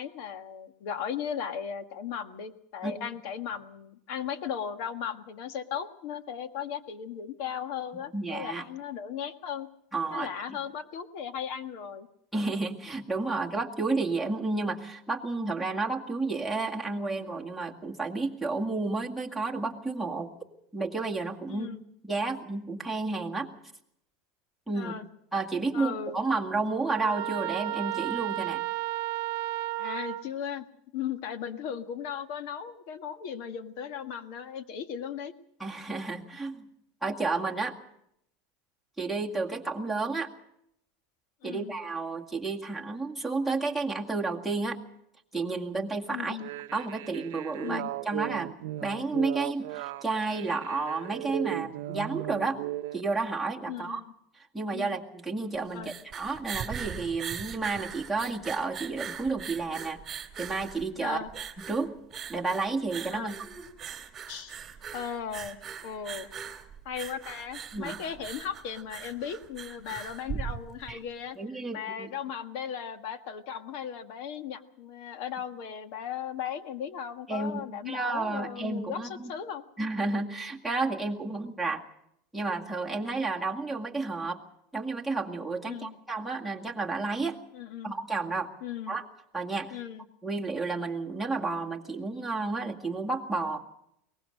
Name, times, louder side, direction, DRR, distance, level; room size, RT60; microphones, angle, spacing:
voice 1, 0.0-9.7 10.1-12.1 21.5-21.8 24.7-25.1 25.7-26.2 29.8-30.6 30.9-35.3 41.4-41.7 46.1-46.5 47.6-47.9 53.7-54.1 54.7-55.0 55.7-55.9 61.0-61.3 63.1-63.4 64.3-64.6 64.9-65.6 65.8-66.3 66.8-71.4 71.7-79.6 85.7-85.9 87.5-87.9 88.6-88.9 89.7-90.0, left 8 dB, 55° left, 9 dB, 1.6 m, -37 dB
voice 2, 8.1-8.6 9.9-10.3 12.3-20.3 20.7-21.7 22.0-23.5 24.7-24.9 25.3-28.6 35.6-36.7 37.0-37.7 39.0-40.3 41.4-44.8 45.3-46.4 46.7-52.6 52.9-54.0 54.5-60.0 60.4-61.2 61.7-61.9 62.3-63.3 67.7-68.0 70.9-71.0 71.4-72.1 77.3-79.3 79.8-81.9 82.3-84.4 84.7-87.4 87.8-88.5 88.9-89.0 89.3-89.8 90.2-93.6, right 3 dB, ahead, 5 dB, 2.0 m, -31 dB
Trumpet, 26.9-30.3, right 15 dB, 55° right, 1.1 m, -32 dB
sound 1, 46.3-53.0, right 16 dB, 75° right, 0.7 m, -37 dB
sound 2, 55.6-71.0, right 7 dB, 20° right, 2.3 m, -40 dB
22.5 x 19.0 x 6.4 m, 0.76 s
supercardioid pair, 155°, 0 cm